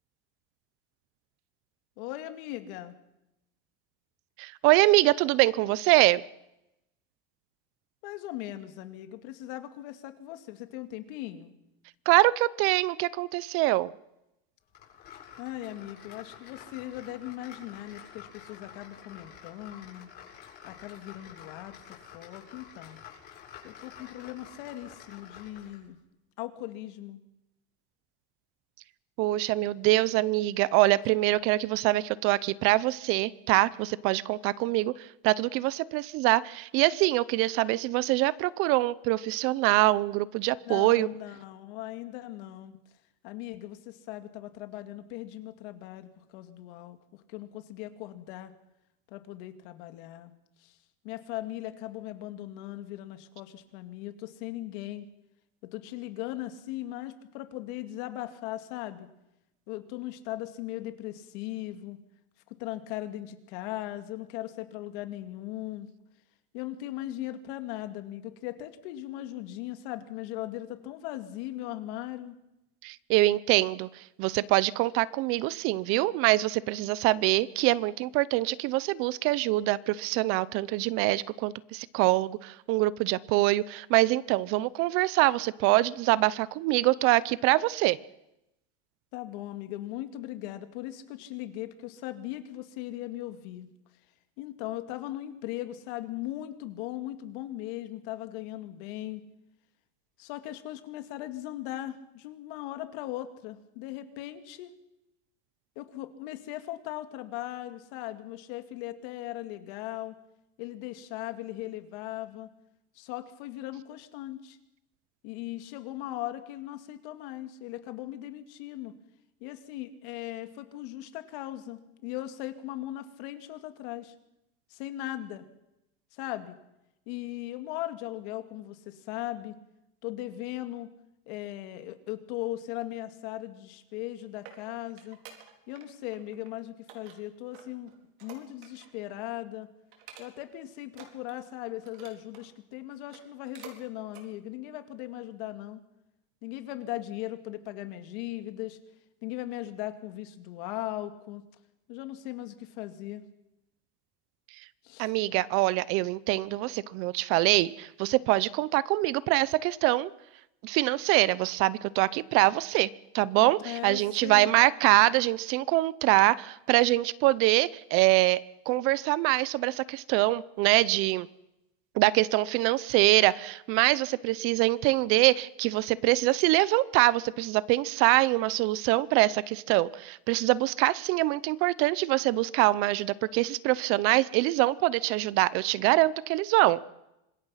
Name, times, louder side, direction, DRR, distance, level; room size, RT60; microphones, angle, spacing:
voice 1, 2.0-2.9 8.0-11.5 15.4-20.1 20.6-21.7 22.1-23.0 23.6-26.0 26.4-27.2 40.7-42.8 43.2-48.5 49.1-50.3 50.6-50.7 51.0-55.1 55.7-59.1 59.7-62.0 62.5-65.9 66.5-72.4 89.1-93.7 94.4-99.2 100.2-104.7 105.8-110.2 110.6-112.5 112.9-114.6 115.2-118.9 119.4-124.1 124.7-125.5 126.2-126.5 127.1-129.6 130.0-130.9 131.3-135.2 135.7-137.9 138.2-139.7 140.2-145.8 146.4-148.8 149.2-151.4 151.9-153.2 154.8-155.1 163.4-164.6, left 15 dB, 65° left, 9 dB, 2.3 m, -38 dB
voice 2, 4.4-6.2 12.1-13.9 29.2-34.9 35.2-41.1 72.8-73.9 74.2-88.0 155.0-160.1 160.6-162.9 163.1-171.3 172.0-186.8, right 18 dB, 50° right, 20 dB, 0.7 m, -24 dB
Pencil sharpener with crank, 14.7-25.9, left 9 dB, 35° left, 7.9 m, -49 dB
sound 1, 133.9-135.9 136.1-136.5 136.9-139.0 139.4-139.5 139.9-140.6 140.9-142.5 143.0-143.8 144.1-144.3 144.8-144.9, right 8 dB, 70° right, 4.6 m, -51 dB
26.0 x 21.0 x 5.8 m, 0.88 s
cardioid pair, 160°, 29 cm